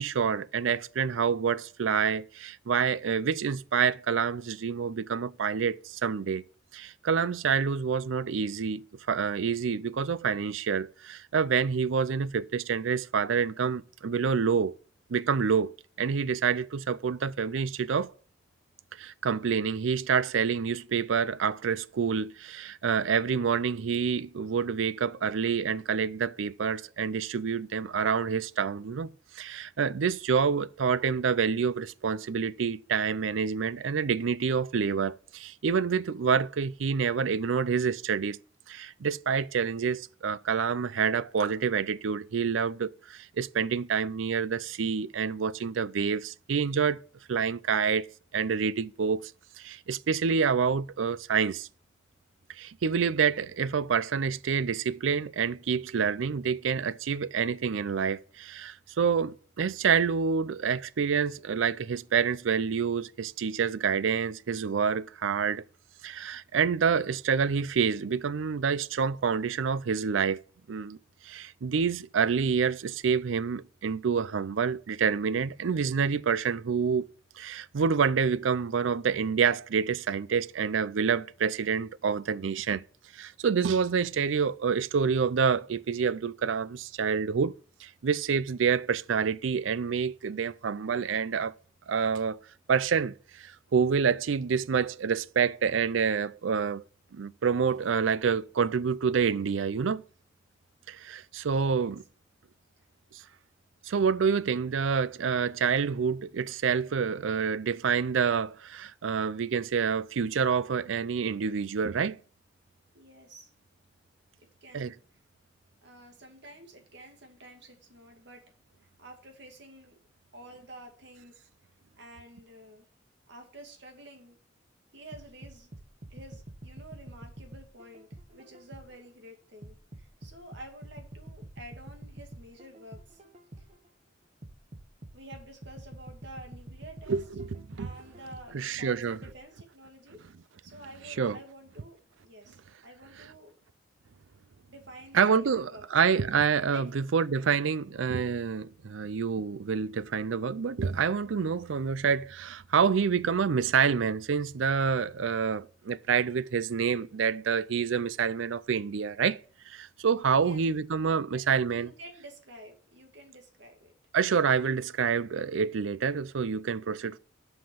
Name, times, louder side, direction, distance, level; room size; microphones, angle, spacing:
voice 1, 0.0-6.4 6.7-14.7 15.1-15.7 16.0-18.1 18.9-38.4 38.7-47.0 47.3-48.1 48.3-49.3 49.6-51.7 52.5-65.6 66.0-70.4 70.7-71.0 71.2-82.8 83.1-87.5 87.8-91.5 91.9-92.4 92.7-96.8 97.1-100.0 100.9-102.0 103.1-103.2 103.8-112.2 114.7-114.9 137.1-137.9 138.5-139.2 141.2-141.4 145.1-161.9 164.1-167.2, right 6 dB, 85° right, 0.5 m, -27 dB
voice 2, 112.9-113.5 114.6-115.0 115.8-118.5 118.8-120.0 120.3-121.4 122.0-122.9 123.3-124.4 124.9-125.7 126.1-133.2 133.6-133.7 135.1-137.2 137.7-140.2 140.6-142.0 142.2-143.5 144.7-145.9 146.7-146.9 160.4-160.6 161.3-161.4 161.7-163.9, right 1 dB, 65° right, 2.3 m, -49 dB
sound 1, 125.1-129.1 129.6-133.9 134.4-138.7 139.2-139.4, right 1 dB, 35° right, 1.0 m, -47 dB
7.6 x 5.8 x 7.0 m
head